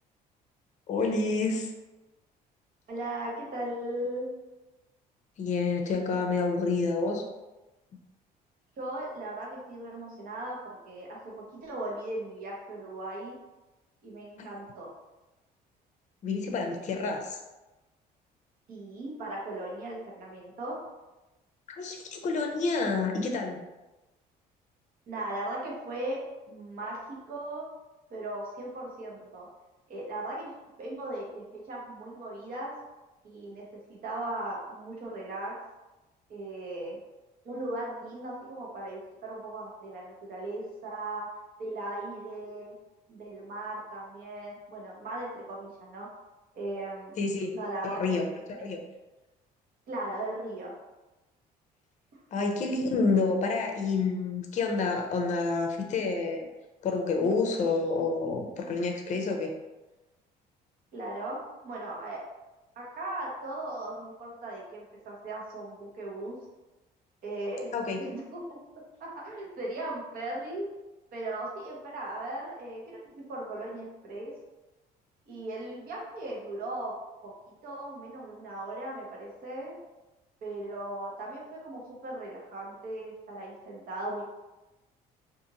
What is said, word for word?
Olis, Hola, ¿qué tal? bien, estoy acá medio aburrida, ¿vos? Yo la verdad que estoy re emocionada porque hace poquito volví de mi viaje a Uruguay y me encantó. ¿Viniste para mis tierras? Sí, para Colonia, el Sacramento. ¡Ay, yo fui a Colonia! ¿Y qué tal? Nada, la verdad que fue mágico, pero cien por ciento. Eh, la verdad que vengo de, de fechas muy movidas y necesitaba mucho relax, eh, un lugar lindo así como para disfrutar un poco de la naturaleza, del aire, del mar también. Bueno, mar entre comillas, ¿no? Eh, Sí, no, sí, la el verdad río, que, el río. claro, del río. Ay, qué lindo, pará, ¿y mm, qué onda? ¿Onda? ¿Fuiste por Buquebús o, o por Colonia Express o qué? Claro, bueno, eh, acá a todos, no importa de qué empresa sea, son buquebús. Eh, Ah, ok. entonces, serían ferries, pero sí, espera, a ver, eh, creo que fui por Colonia Express y el viaje duró poquito, menos de una hora, me parece, pero también fue como súper relajante estar ahí sentado.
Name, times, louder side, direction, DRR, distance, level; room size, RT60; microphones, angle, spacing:
voice 1, 0.9-1.7 5.4-7.2 14.4-14.5 16.2-17.4 21.8-23.6 47.2-47.5 47.8-48.3 48.6-48.8 52.3-56.4 56.8-59.5 67.7-68.0, left 4 dB, 45° left, 3 dB, 0.5 m, -28 dB
voice 2, 2.9-4.3 8.8-13.3 14.0-14.9 18.7-20.8 25.1-26.2 26.5-27.7 28.1-29.5 29.9-32.8 33.2-35.6 36.3-37.0 37.4-41.3 41.6-42.7 43.1-46.1 46.5-47.1 47.5-48.2 48.7-48.9 49.9-50.7 60.9-62.2 62.8-66.4 67.2-67.7 68.0-70.7 71.1-74.3 75.3-76.9 77.2-79.8 80.4-84.2, right 1 dB, 60° right, -3 dB, 0.9 m, -38 dB
2.5 x 2.5 x 2.8 m, 1.1 s
cardioid pair, 110°, 17 cm